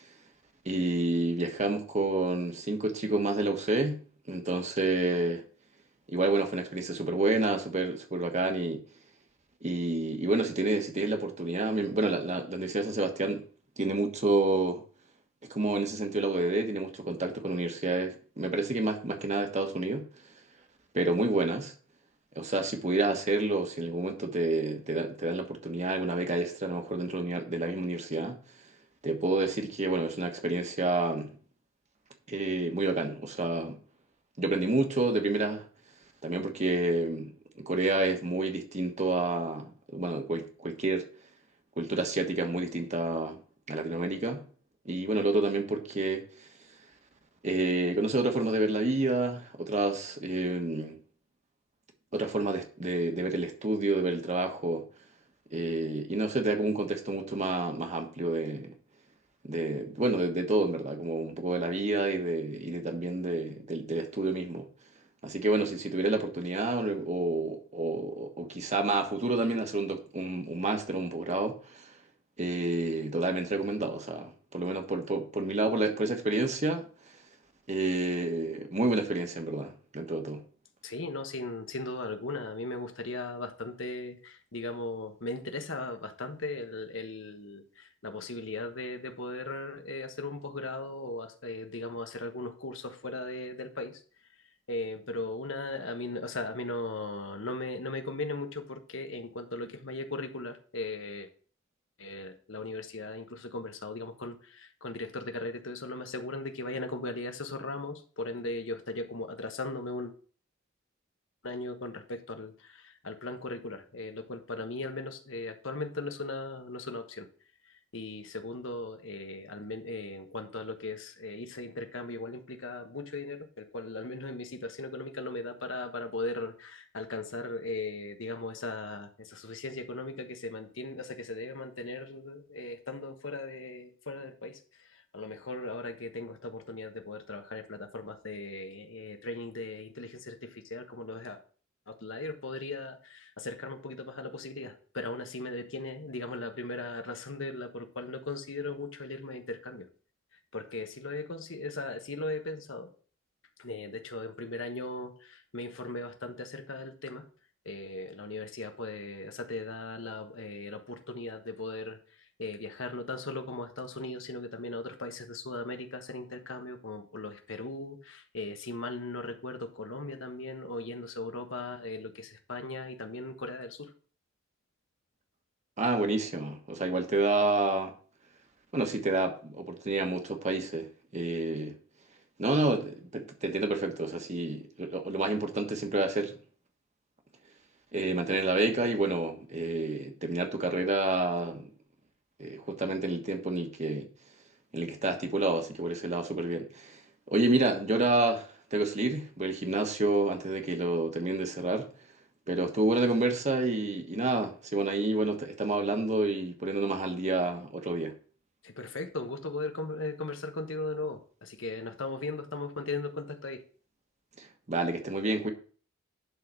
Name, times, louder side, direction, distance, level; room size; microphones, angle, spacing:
voice 1, 0.6-4.0 4.3-5.4 6.1-8.8 9.6-13.4 13.8-14.8 15.5-20.1 20.9-21.7 22.3-28.4 29.0-31.4 32.3-33.8 34.4-35.6 36.2-41.1 41.8-43.4 43.7-44.4 44.8-46.2 47.4-51.0 52.1-54.8 55.5-58.7 59.4-64.7 65.2-71.8 72.4-76.9 77.7-80.4 175.8-177.9 178.7-181.8 182.4-186.3 187.9-191.6 192.4-194.1 194.7-197.0 197.3-201.9 202.5-208.1 214.4-215.5, right 2 dB, 35° right, 1.4 m, -29 dB
voice 2, 80.8-94.0 94.7-101.3 102.0-110.1 111.4-117.3 117.7-141.4 141.9-149.9 150.5-152.9 153.6-157.2 157.6-162.0 162.4-173.9 208.6-213.6, left 2 dB, 75° left, 1.3 m, -38 dB
11.5 x 4.1 x 6.1 m
head